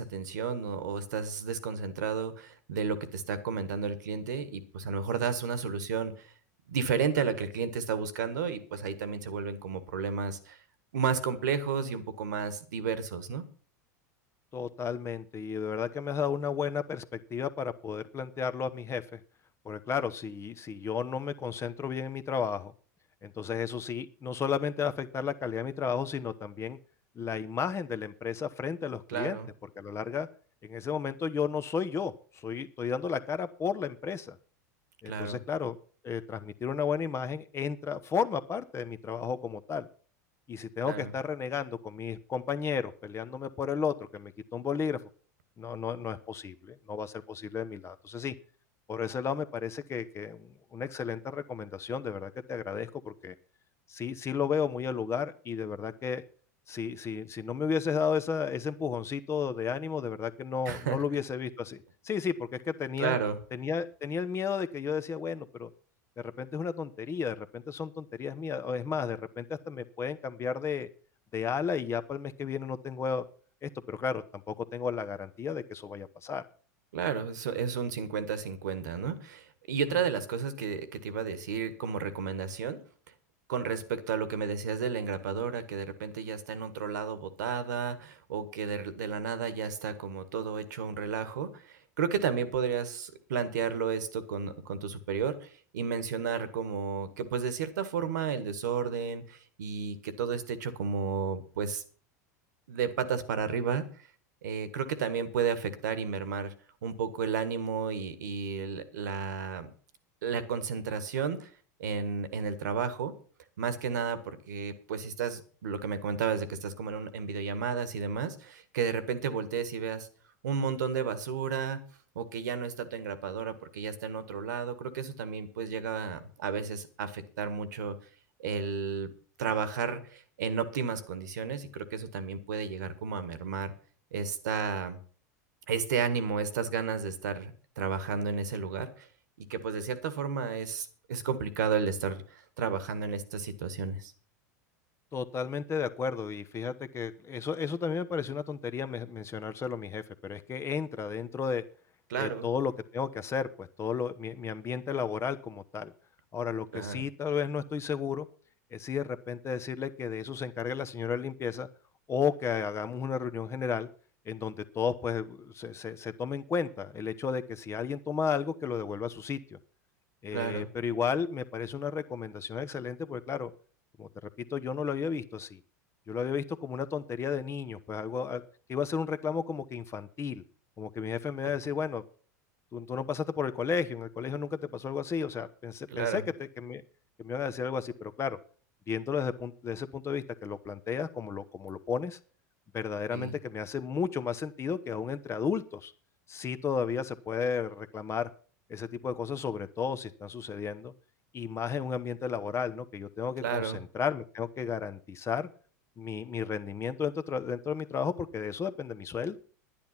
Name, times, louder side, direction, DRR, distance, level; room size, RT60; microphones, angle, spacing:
voice 1, 0.0-6.3 6.7-10.6 10.9-13.4 29.1-29.5 35.0-35.4 40.8-41.1 60.6-61.0 63.0-63.4 76.9-82.8 83.5-101.8 102.7-103.8 104.4-106.5 106.8-109.7 110.2-111.5 111.8-113.1 113.6-120.1 120.4-121.8 122.1-128.0 128.4-129.1 129.4-133.7 134.1-135.0 135.7-137.5 137.8-139.1 139.4-144.1 152.1-152.5 156.7-157.1 170.3-170.7 181.4-181.5 185.9-186.3 193.1-193.4 203.4-203.8, right 6 dB, 75° right, 13 dB, 1.6 m, -32 dB
voice 2, 14.5-19.2 19.6-22.7 23.2-26.8 27.2-29.4 29.8-30.3 30.6-34.4 35.0-35.8 36.0-39.9 40.5-45.0 45.6-48.3 48.9-53.3 53.9-56.2 56.7-61.8 62.0-63.2 63.5-65.7 66.2-70.9 71.3-73.2 73.6-76.4 145.1-151.6 152.2-155.9 156.3-158.3 158.7-161.7 162.1-163.9 164.2-169.6 170.2-173.5 174.0-174.1 174.5-175.6 176.1-178.4 178.7-180.4 180.8-182.0 182.7-186.2 186.6-186.8 187.2-188.4 188.9-192.2 192.7-195.9 196.3-198.3 198.7-200.9 201.3-205.5 206.0-209.4, left 6 dB, 30° left, 11 dB, 0.9 m, -33 dB
10.5 x 10.5 x 5.7 m, 0.42 s
hypercardioid pair, 90°, 10 cm